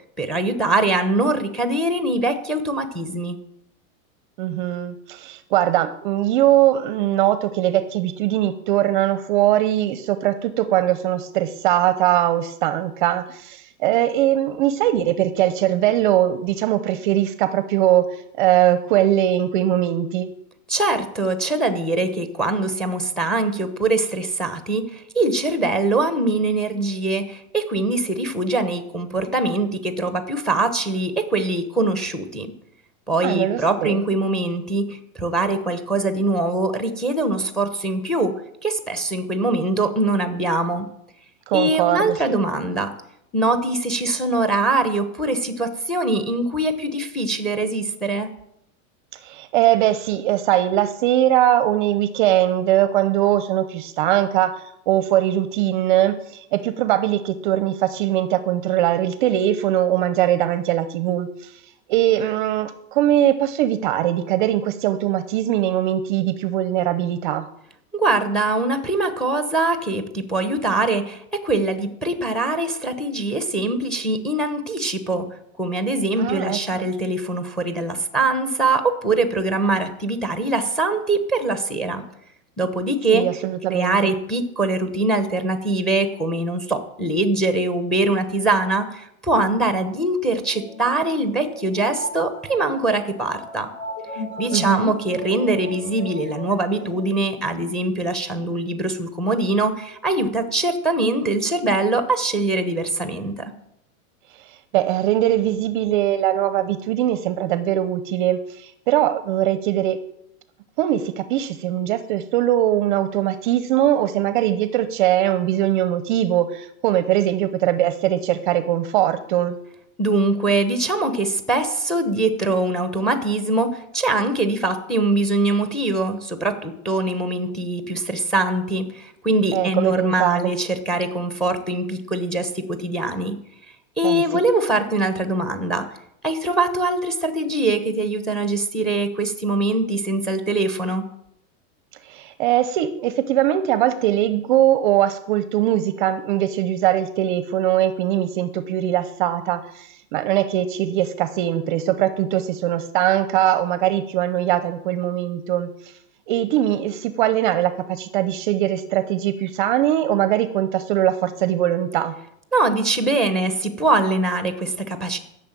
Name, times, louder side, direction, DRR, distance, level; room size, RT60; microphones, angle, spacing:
voice 1, 0.2-3.4 20.7-32.5 33.1-38.3 38.6-40.9 41.5-42.9 43.3-48.3 67.9-75.3 75.6-82.0 82.6-83.2 83.7-93.7 94.1-103.5 120.0-133.4 134.0-136.0 136.2-141.0 162.5-165.2, right 2 dB, ahead, 9 dB, 0.9 m, -22 dB
voice 2, 4.4-20.3 33.2-34.0 41.5-42.4 49.2-61.5 61.9-67.5 76.2-76.6 83.1-84.0 94.5-94.9 104.5-110.0 110.8-119.6 129.5-130.5 134.0-134.2 142.0-155.7 156.3-162.1, right 13 dB, 35° right, 13 dB, 0.6 m, -21 dB
sound 1, 90.4-97.0, equal, 20° left, 2.6 m, -36 dB
13.0 x 6.7 x 9.0 m, 0.77 s
supercardioid pair, 165°, 41 cm